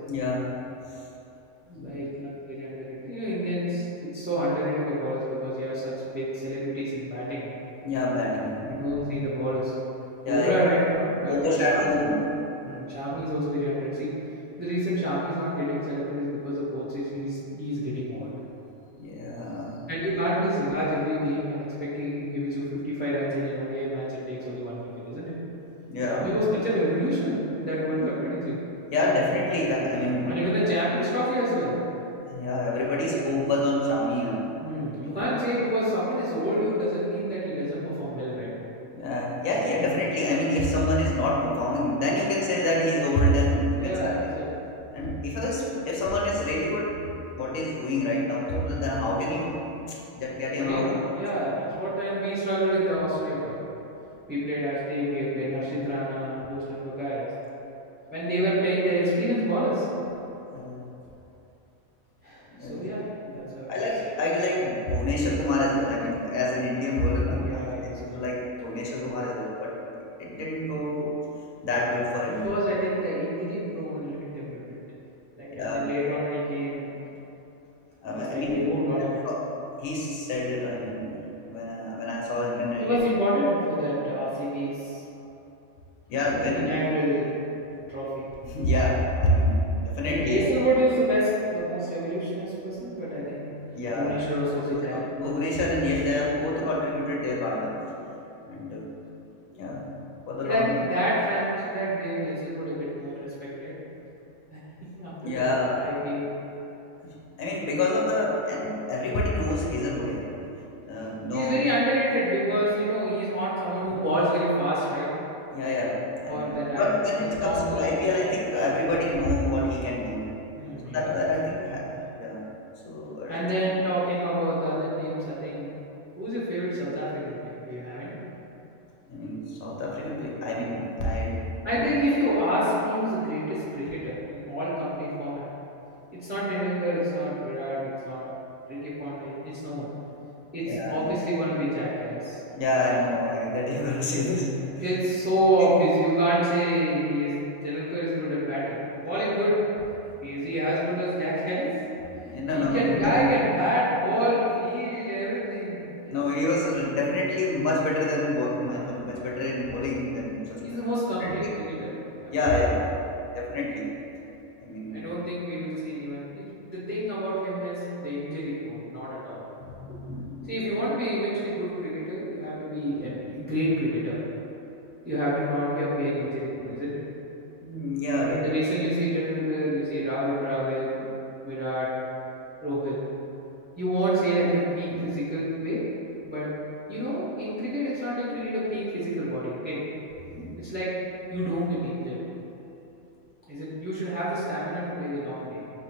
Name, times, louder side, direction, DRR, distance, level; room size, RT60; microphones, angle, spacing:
voice 1, 0.1-0.5 0.9-1.0 1.7-2.0 7.8-8.8 10.2-10.5 11.3-12.4 19.0-19.8 25.9-26.3 28.0-28.1 28.9-30.3 30.6-30.7 31.0-31.1 32.3-34.5 38.9-44.1 44.9-47.0 47.3-49.6 49.9-51.0 60.5-60.9 62.5-62.9 63.2-69.8 70.2-71.1 71.6-72.5 75.5-75.9 78.0-79.5 79.8-81.2 81.5-83.0 86.1-86.7 88.4-90.5 93.7-94.3 94.8-97.8 98.4-98.9 99.5-99.9 100.3-100.7 105.2-105.9 107.0-110.3 110.9-111.6 115.5-120.3 120.9-122.5 122.8-123.5 129.1-131.8 140.6-141.1 142.5-144.8 152.2-153.3 154.1-154.2 156.1-160.8 161.2-161.3 162.3-162.8 163.3-163.9 164.6-165.1 169.6-170.8 177.6-178.4 190.3-190.5, left 1 dB, 75° left, -3 dB, 1.0 m, -27 dB
voice 2, 1.8-3.9 4.1-7.5 8.8-9.7 10.3-11.8 12.6-14.1 14.6-18.3 19.9-25.3 26.1-28.6 30.2-31.8 34.6-38.5 43.7-44.4 50.6-53.6 54.3-57.3 58.1-59.9 62.2-63.1 63.3-63.7 67.2-68.2 72.3-74.6 75.3-77.0 78.3-79.2 82.7-85.0 86.2-87.3 87.9-88.2 90.0-93.5 93.9-95.0 100.4-103.7 104.5-106.3 111.3-115.1 116.3-116.8 117.4-118.1 120.6-121.1 123.3-125.7 126.2-128.1 131.6-135.5 136.1-138.2 138.7-139.9 140.5-142.4 142.9-143.0 144.8-149.6 150.2-151.7 152.5-156.2 160.6-161.9 162.2-162.4 164.9-169.4 170.4-174.2 175.0-177.0 178.1-181.1 181.4-181.9 182.6-183.0 183.8-185.8 186.2-186.5 186.9-189.8 190.6-190.9 191.3-192.2 193.5-195.6, equal, 10° right, -10 dB, 0.6 m, -28 dB
5.3 x 2.4 x 2.9 m, 2.9 s
omnidirectional pair, 1.5 m